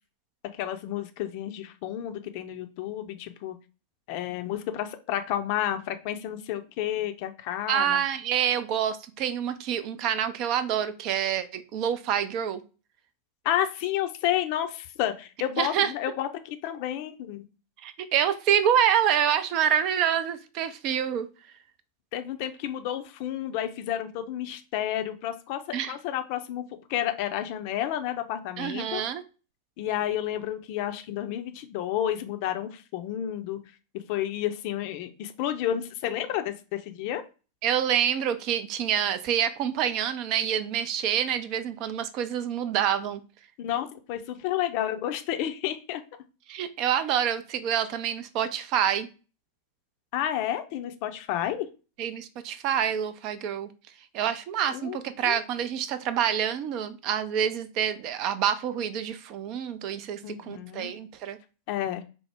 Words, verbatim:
aquelas musicazinhas de fundo que tem no YouTube, tipo, é, música pra, pra acalmar, frequência não sei o que, que acalma. Ah, é, eu gosto. Tem uma que, um canal que eu adoro, que é Lo-Fi Girl. Ah, sim, eu sei, nossa, eu boto, eu boto aqui também. Eu sigo ela, eu acho maravilhoso esse perfil. Teve um tempo que mudou o fundo, aí fizeram todo um mistério. Qual, qual será o próximo fundo? Porque era, era a janela, né, do apartamento. Uhum. E aí eu lembro que acho que em dois mil e vinte e dois mudaram o fundo. E foi assim, explodiu. Você lembra desse, desse dia? Eu lembro que tinha, você ia acompanhando, né? Ia mexer, né? De vez em quando umas coisas mudavam. Nossa, foi super legal, eu gostei. Eu adoro, eu sigo ela também no Spotify. Ah, é? Tem no Spotify? Tem no Spotify, Lo-Fi Girl. Eu acho o máximo, uhum. porque pra quando a gente tá trabalhando, às vezes de, de, abafa o ruído de fundo e você uhum. se concentra. É.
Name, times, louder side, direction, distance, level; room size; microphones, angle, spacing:
voice 1, 0.6-3.6 4.1-8.0 13.4-17.4 22.1-25.6 25.9-26.6 26.9-29.0 29.8-33.6 34.1-37.2 43.6-46.0 50.1-51.7 54.7-55.0 55.2-55.4 60.2-60.9 61.7-62.0, left 11 dB, 45° left, 0.5 m, -31 dB
voice 2, 7.7-12.6 15.6-15.9 17.8-21.3 25.7-26.0 28.6-29.2 37.6-43.2 46.5-49.1 52.0-53.7 54.1-61.4, right 9 dB, 40° right, 0.4 m, -27 dB
4.3 x 2.0 x 3.4 m
figure-of-eight pair, 90°, 0 cm